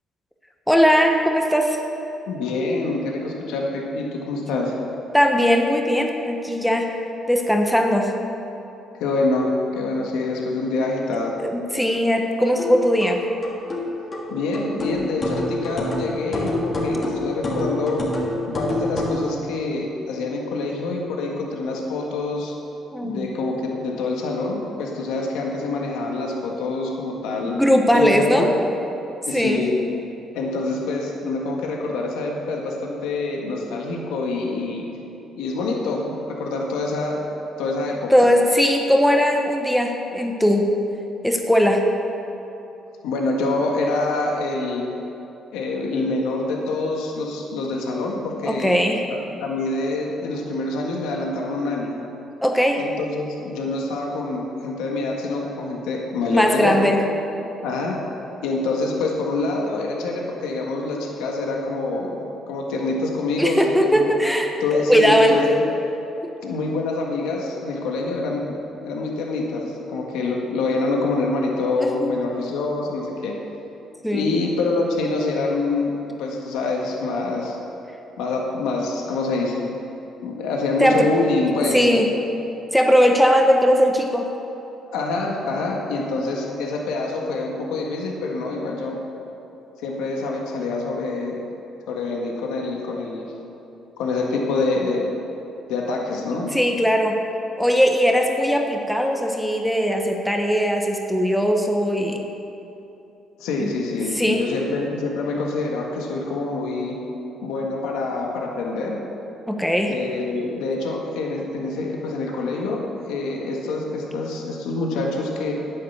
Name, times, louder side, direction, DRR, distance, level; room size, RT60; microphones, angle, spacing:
voice 1, 0.7-1.8 5.1-6.9 7.3-8.1 11.4-13.2 22.9-23.3 27.6-28.5 29.3-29.6 38.1-40.7 41.2-41.9 48.4-49.0 52.4-52.8 56.3-57.0 63.4-65.4 71.8-72.1 74.0-74.3 80.8-81.1 81.7-82.1 82.7-84.3 96.3-97.2 97.6-102.3 103.6-103.7 104.1-104.4 109.5-109.9, equal, 5° left, 2 dB, 1.2 m, -19 dB
voice 2, 2.3-4.7 9.0-11.4 14.3-18.1 18.5-22.5 23.0-27.6 27.9-28.5 29.3-29.7 30.3-34.9 35.4-37.2 37.6-38.3 43.0-44.8 45.5-48.8 49.4-52.0 52.8-56.8 57.6-58.0 58.4-62.2 62.5-64.1 64.6-65.6 66.4-68.6 68.8-73.4 74.1-77.6 78.2-79.7 80.2-82.0 84.9-89.0 89.8-91.4 91.9-93.3 94.0-95.0 95.7-96.5 103.4-107.0 107.4-109.0 109.9-115.5, left 3 dB, 85° left, 0 dB, 1.7 m, -26 dB
Pitched Percussion, 12.6-19.2, left 1 dB, 40° left, 3.0 m, -27 dB
10.0 x 9.3 x 7.3 m, 3.0 s
cardioid pair, 80°, 0 cm